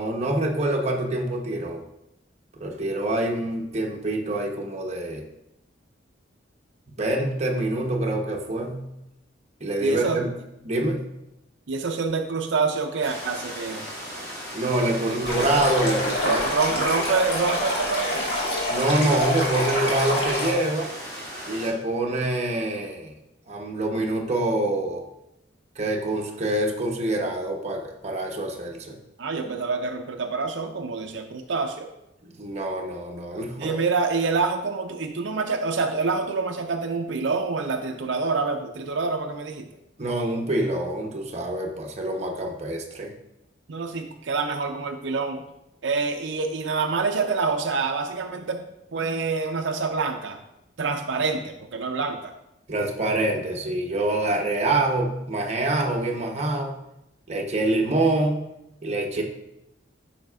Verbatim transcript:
No, no recuerdo cuánto tiempo tiró, pero tiró ahí un tiempito ahí como de veinte minutos creo que fue. Y le dije, dime. ¿Y esa opción de crustáceo qué acá se tiene? No, le pone dorado. Le... No, no, no, no, le pone lo que lleva y le pone um, los minutos que, que es considerado para, para eso hacerse. Ah, yo pensaba que el preparación, como decía crustáceo. No, no, no, no. Y mira, y el ajo como tú, y tú no machacas, o sea, el ajo tú lo machacaste en un pilón o en la trituradora, a ver, trituradora, ¿para qué me dijiste? No, en un pilón, tú sabes, para hacerlo más campestre. No, no, sí, queda mejor con el pilón. Eh, y, y nada más le echaste el ajo, o sea, básicamente fue una salsa blanca, transparente, porque no es blanca. Transparente, sí. Yo agarré ajo, majé ajo, bien majado, le eché limón y le eché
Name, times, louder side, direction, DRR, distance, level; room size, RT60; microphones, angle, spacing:
voice 1, 0.0-1.8 2.6-5.2 7.0-8.8 9.6-10.3 10.6-11.0 14.5-16.4 18.7-20.9 21.5-23.1 23.5-25.0 25.8-29.0 32.2-33.8 40.0-43.1 52.7-56.7 57.3-58.4 58.8-59.2, right 1 dB, 35° right, 1 dB, 0.9 m, -25 dB
voice 2, 9.8-10.2 11.7-13.9 15.0-15.3 16.2-18.3 29.2-31.9 33.6-39.7 43.7-45.4 45.8-48.6 48.9-50.4 50.8-52.3, right 4 dB, 80° right, 5 dB, 0.5 m, -26 dB
sound 1, 13.0-21.7, equal, 15° left, 2.2 m, -37 dB
Stream, 15.3-20.5, left 1 dB, 60° left, 1.9 m, -26 dB
8.7 x 5.8 x 2.4 m, 0.87 s
head